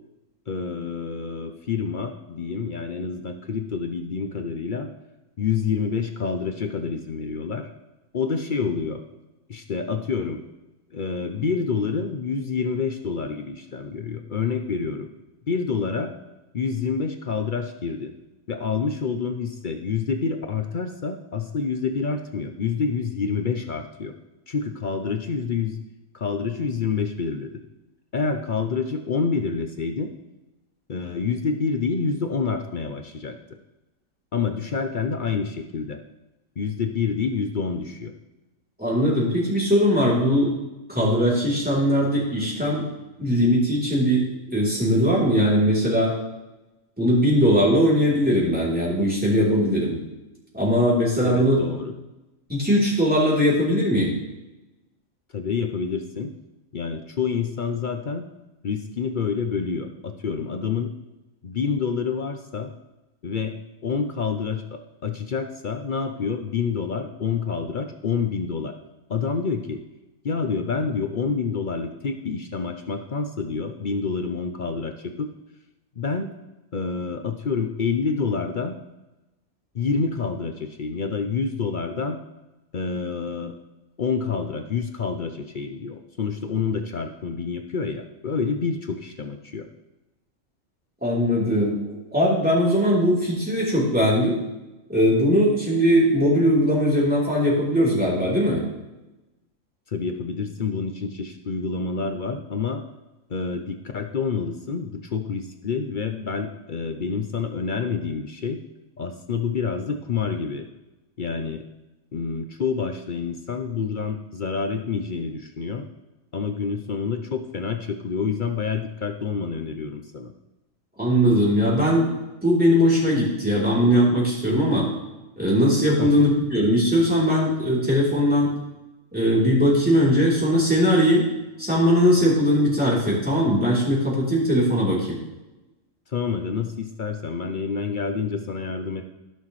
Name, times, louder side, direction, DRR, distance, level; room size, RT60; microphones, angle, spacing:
voice 1, 0.5-4.9 5.4-7.7 8.1-9.0 9.5-10.4 10.9-15.1 15.5-16.1 16.5-18.1 18.5-24.1 24.5-25.8 26.1-27.5 28.1-30.1 30.9-33.4 34.3-36.0 36.6-38.1 51.2-51.9 55.3-56.3 56.7-58.3 58.6-60.9 61.4-62.7 63.2-63.6 63.8-68.7 69.1-69.8 70.2-75.3 76.0-76.3 76.7-78.8 79.7-82.2 82.7-83.5 84.0-89.7 99.9-102.8 103.3-108.6 109.0-110.7 111.2-111.6 112.1-115.9 116.3-120.3 126.0-126.3 136.1-139.0, left 5 dB, 50° left, 6 dB, 0.7 m, -27 dB
voice 2, 38.8-40.5 40.9-42.9 43.2-46.1 47.0-50.0 50.5-51.6 52.5-54.1 91.0-94.4 94.9-98.6 121.0-122.1 122.4-124.9 125.4-128.5 129.1-131.3 131.6-135.2, equal, 5° right, -7 dB, 3.4 m, -20 dB
16.0 x 6.4 x 3.2 m, 1.0 s
omnidirectional pair, 1.4 m